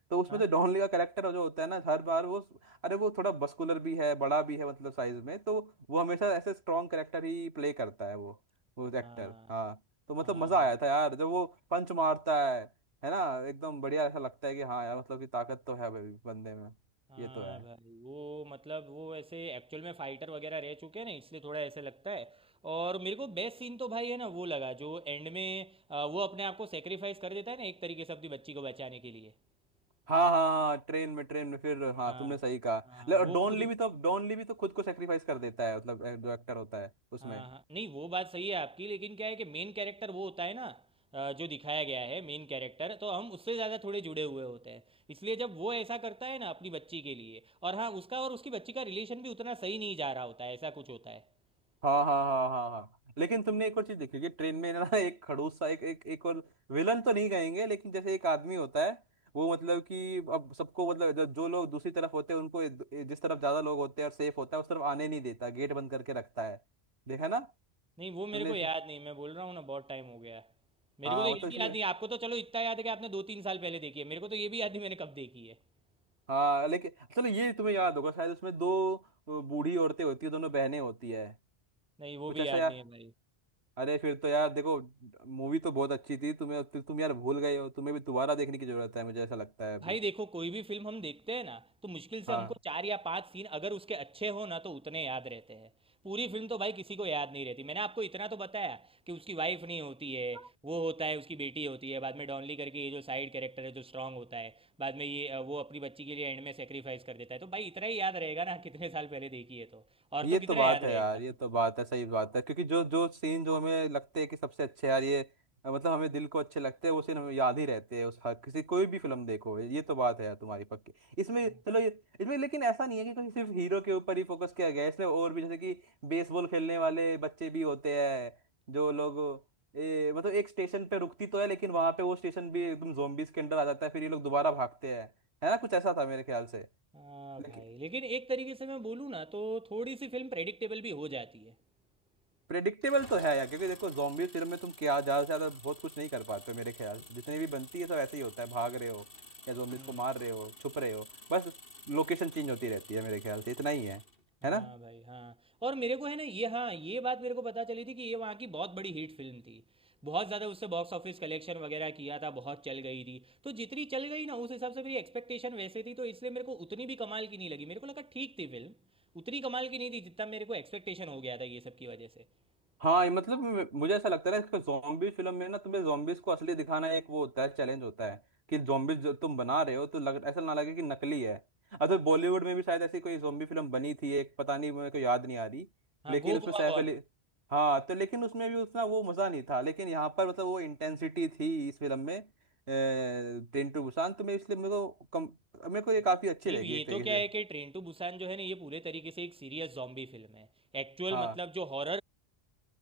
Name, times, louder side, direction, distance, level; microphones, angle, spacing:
voice 1, 0.1-8.4 8.8-9.8 10.1-12.7 13.0-16.7 17.2-17.6 30.1-36.9 37.2-37.5 51.8-52.9 53.2-59.0 59.3-66.6 67.1-67.5 68.3-68.6 71.0-71.7 76.3-81.3 82.4-82.7 83.8-89.9 92.3-92.5 110.2-115.3 115.6-120.8 121.2-128.3 128.7-129.4 129.7-135.1 135.4-136.7 137.4-137.6 142.5-149.0 149.5-151.5 151.9-154.0 154.4-154.7 172.8-178.2 178.5-181.4 181.8-185.7 186.1-187.0 187.5-192.3 192.7-197.2 201.1-201.3, right 3 dB, 85° right, 3.1 m, -32 dB
voice 2, 9.0-9.4 10.2-10.6 17.1-29.3 32.0-32.3 32.9-33.7 37.2-40.8 41.1-44.8 45.1-51.2 68.0-70.5 71.0-75.6 82.0-83.1 89.8-95.7 96.0-109.8 110.1-111.0 136.9-141.5 149.8-150.0 154.4-155.3 155.6-159.6 160.0-168.8 169.1-172.2 186.0-186.9 196.5-200.5 200.7-202.0, right 3 dB, 5° right, 1.4 m, -38 dB
Engine, 142.8-154.4, left 1 dB, 60° left, 6.8 m, -52 dB
omnidirectional pair, 1.1 m